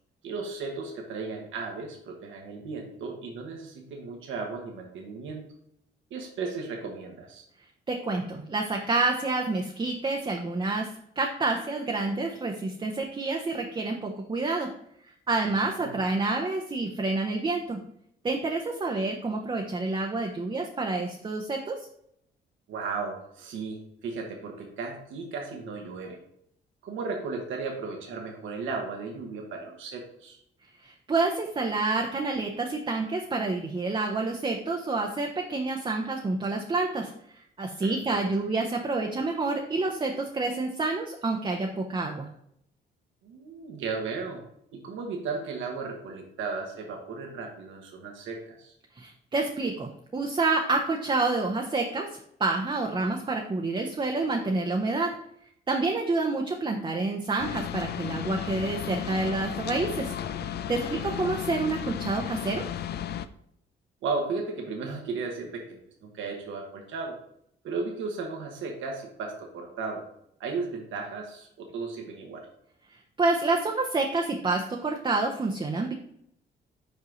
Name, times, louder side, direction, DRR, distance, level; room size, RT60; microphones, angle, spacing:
voice 1, 0.2-5.4 6.1-7.4 15.8-16.0 22.7-26.2 26.8-30.4 37.8-38.2 43.2-44.4 44.7-48.7 60.9-61.0 64.0-67.2 67.6-70.0 70.4-72.5, right 4 dB, 80° right, 1 dB, 1.3 m, -35 dB
voice 2, 7.9-14.7 15.3-17.8 18.2-21.9 30.8-42.3 49.0-55.2 55.7-62.7 73.2-75.9, right 3 dB, 25° right, 2 dB, 0.7 m, -28 dB
sound 1, 57.4-63.3, left 9 dB, 55° left, 0.4 m, -34 dB
5.6 x 4.6 x 3.9 m, 0.71 s
cardioid pair, 90°, 20 cm